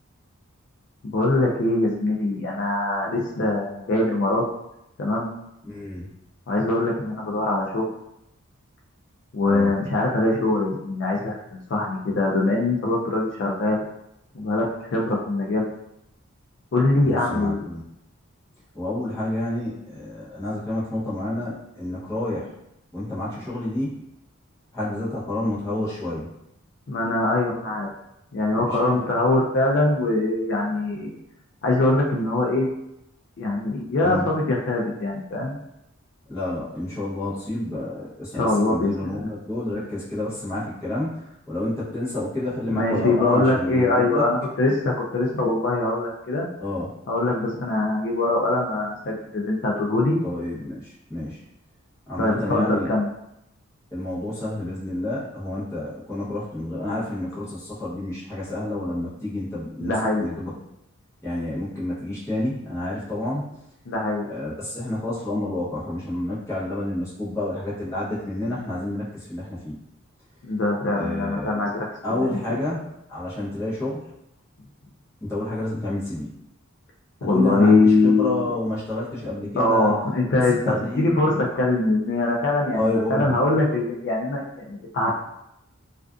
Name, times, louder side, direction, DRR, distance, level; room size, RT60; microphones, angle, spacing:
voice 1, 1.1-4.4 5.0-5.3 6.5-7.9 9.3-13.8 14.3-15.7 16.7-17.7 26.9-27.9 28.3-31.1 31.6-32.7 33.4-35.6 38.3-39.3 42.7-46.5 47.1-50.2 52.2-53.1 59.8-60.2 63.9-64.3 70.4-72.4 77.2-78.5 79.6-85.1, left 2 dB, 50° left, -1 dB, 0.3 m, -22 dB
voice 2, 5.6-6.1 9.5-9.8 17.0-17.8 18.7-22.5 22.9-23.9 24.7-26.3 28.7-29.0 34.0-34.2 36.3-41.1 41.5-44.2 46.6-46.9 50.2-50.8 51.1-51.4 52.1-52.9 53.9-60.5 61.2-63.4 64.3-69.7 71.0-71.7 72.0-72.8 73.1-74.1 75.2-76.3 77.3-80.0 80.3-81.1 82.7-83.4, left 1 dB, 15° left, -10 dB, 0.8 m, -29 dB
2.4 x 2.4 x 2.3 m, 0.82 s
head